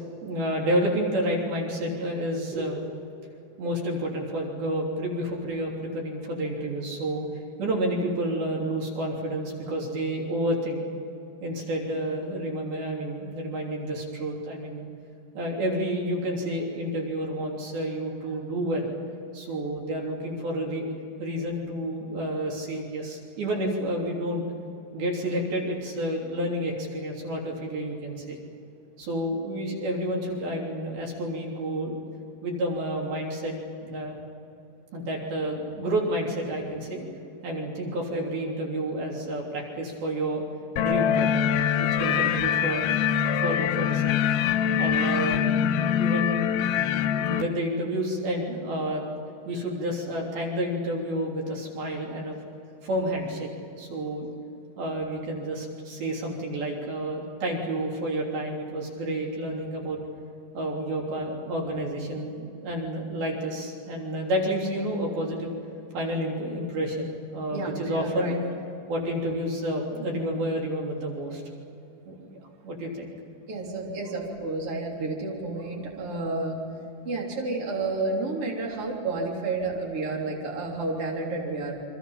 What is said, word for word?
Uh, developing the right mindset uh, is uh, most important for uh, pre- before pre- uh, preparing for the interview. So you know many people uh, lose confidence because they overthink instead uh, remember. I mean, reminding this truth. I mean, uh, every you can say interviewer wants uh, you to do well, so they are looking for a re- reason to uh, say yes, even if uh, we don't get selected. It's a learning experience, not a failure, you can say. So we sh- everyone should, I mean, as per me, go with the uh, mindset, uh, that uh, growth mindset, I can say. I mean, think of every interview as a practice for your dream career, which will help you for further for the same. And uh, even when the interviews end, uh, we should just uh, thank the interviewer with a smile and a firm handshake. So uh, we can just say something like, uh, "Thank you for your time. It was great learning about uh, your co- organization," and like this, and uh, that leaves you know a positive final imp- impression, uh, Yeah, which is yeah, often right. what interviews uh, remember remember the most. Yeah, what do you think? Yes, of, yes, of course. I agree with your point. Uh, yeah, actually, uh, no matter how qualified uh, we are, like uh, how talented we are,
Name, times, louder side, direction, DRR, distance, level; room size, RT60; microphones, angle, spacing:
voice 1, 0.2-2.9 3.6-7.3 7.6-10.8 11.4-14.9 15.4-18.9 19.3-20.9 21.2-24.5 24.9-28.4 29.0-31.9 32.4-33.5 33.8-34.2 34.9-37.0 37.4-40.4 40.8-41.3 41.6-42.8 43.4-44.2 44.8-45.5 46.0-46.5 47.3-49.0 49.5-52.4 52.8-53.5 53.8-54.3 54.8-60.0 60.5-65.5 65.9-68.5 68.9-71.4 72.1-72.4 72.6-73.1, right 1 dB, 90° right, -1 dB, 5.2 m, -30 dB
sound 1, 40.8-47.4, left 8 dB, 90° left, 2.8 m, -24 dB
voice 2, 67.5-68.3 73.5-76.6 77.1-81.7, right 3 dB, 40° right, -2 dB, 4.3 m, -30 dB
29.0 x 24.5 x 5.8 m, 2.8 s
omnidirectional pair, 4.2 m